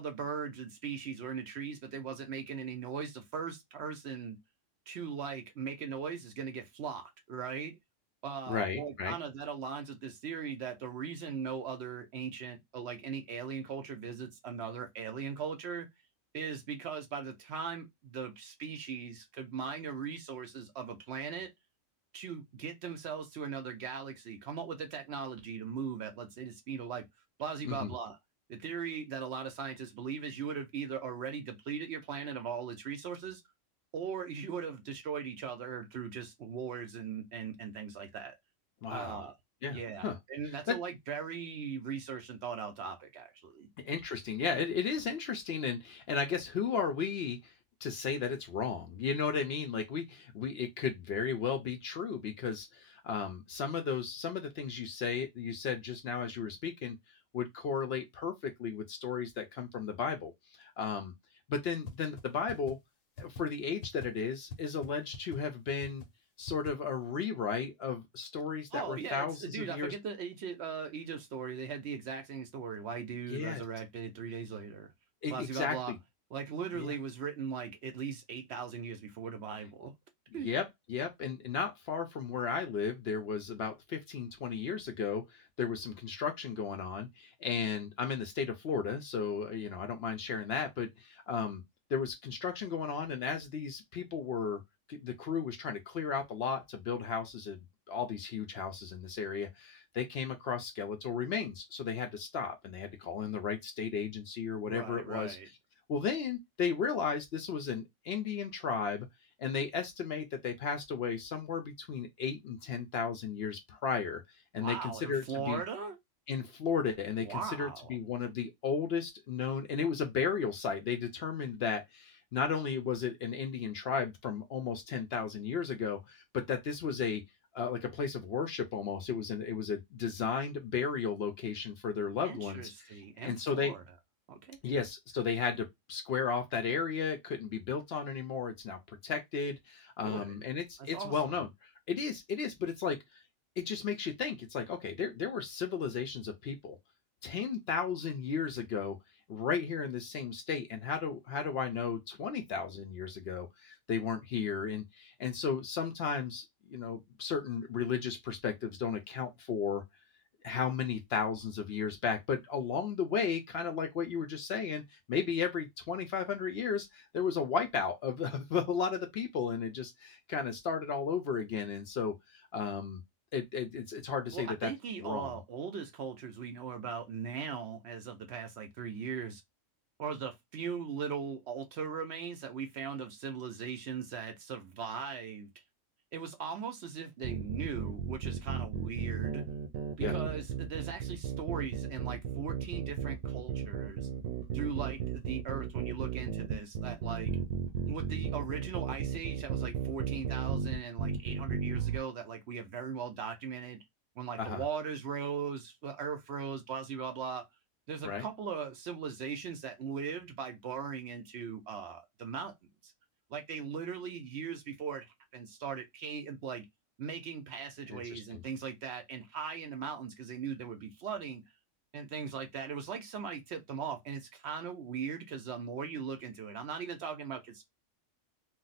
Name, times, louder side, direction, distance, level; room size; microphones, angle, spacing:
voice 1, 0.0-4.4 4.9-7.8 8.2-15.9 16.3-21.5 22.1-27.0 27.4-28.2 28.5-33.4 33.9-38.3 38.9-39.3 39.7-43.7 68.7-74.9 75.3-75.9 76.3-79.9 80.3-80.5 104.7-105.5 114.6-116.0 117.2-117.9 132.2-133.8 134.3-134.7 140.0-140.4 140.8-141.4 174.3-179.4 180.0-185.5 186.1-189.4 190.0-194.1 194.5-197.3 197.8-203.8 204.2-207.5 207.9-212.5 212.8-212.9 213.3-216.7 217.0-221.4 221.9-227.7, right 6 dB, 65° right, 0.7 m, -39 dB
voice 2, 8.5-9.1 27.6-27.9 38.8-39.2 39.6-40.2 40.7-40.8 43.8-47.5 47.8-57.0 57.3-60.3 60.6-61.1 61.5-62.8 63.2-66.0 66.4-69.9 73.3-73.6 75.2-76.0 76.7-76.9 80.4-91.6 91.9-94.6 94.9-105.4 105.9-109.1 109.4-114.2 114.5-115.6 116.3-127.2 127.5-133.7 134.6-143.0 143.6-146.8 147.2-149.0 149.3-159.8 160.4-173.0 173.3-174.7 175.0-175.4 190.0-190.2 204.4-204.6 208.0-208.2 217.9-218.4, left 6 dB, 65° left, 0.7 m, -34 dB
sound 1, 61.9-62.0 62.2-62.3 62.5-62.7 63.2-63.4 63.8-64.1 64.5-64.6 64.8-64.9 65.1-65.4 65.8-66.1 66.5-66.7, left 4 dB, 90° left, 1.1 m, -41 dB
sound 2, 187.2-202.0, right 7 dB, 90° right, 1.0 m, -35 dB
2.6 x 2.0 x 3.9 m
omnidirectional pair, 1.3 m